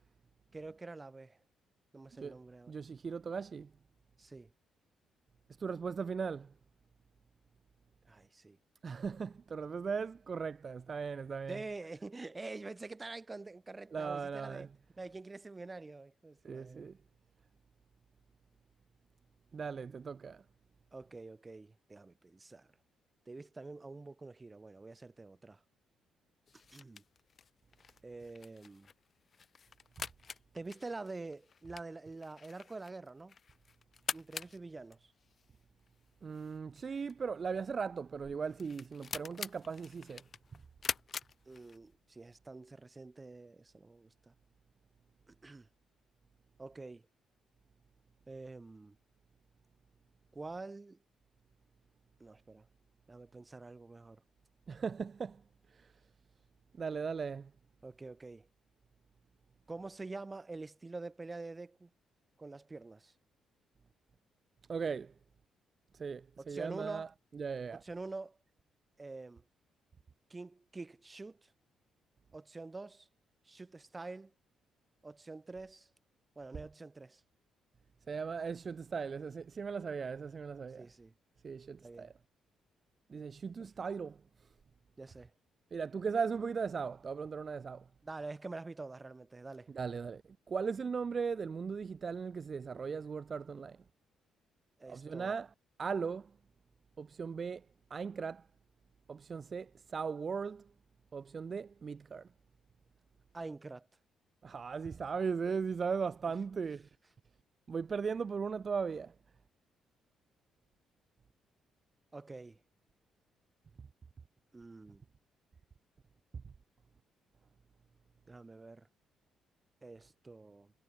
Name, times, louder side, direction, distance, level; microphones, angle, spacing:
voice 1, 0.5-1.4 1.9-2.8 4.2-4.5 8.1-8.6 11.5-14.7 15.0-16.9 20.9-22.7 23.3-25.6 26.7-27.0 28.0-28.9 30.5-33.3 34.1-35.1 41.5-44.3 45.3-45.7 46.6-47.0 48.3-49.0 50.3-51.0 52.2-52.7 53.1-54.2 57.8-58.5 59.7-61.9 62.4-63.1 66.4-67.1 67.8-68.4 69.0-69.4 70.3-71.5 72.3-73.1 73.5-74.3 75.0-75.9 76.4-77.2 80.8-81.1 81.8-82.1 83.6-83.7 85.0-85.3 88.0-89.7 94.8-95.3 103.3-103.9 112.1-112.6 114.5-115.0 118.3-118.9 119.8-120.7, right 3 dB, 20° right, 7.6 m, -46 dB
voice 2, 2.7-3.7 5.6-6.5 8.8-11.6 13.9-14.7 16.4-17.0 19.5-20.4 36.2-40.2 54.7-55.4 55.7-55.9 56.7-57.5 64.7-65.1 65.9-67.1 67.3-67.8 78.1-80.9 81.4-82.1 83.1-84.2 85.7-87.9 89.7-93.8 94.9-95.5 95.8-96.3 97.0-97.6 97.9-98.4 99.1-100.7 101.1-102.3 104.4-106.9 107.7-109.1, right 5 dB, 40° right, 3.3 m, -38 dB
sound 1, 26.5-42.1, left 6 dB, 45° left, 4.4 m, -46 dB
cardioid pair, 90°, 0 cm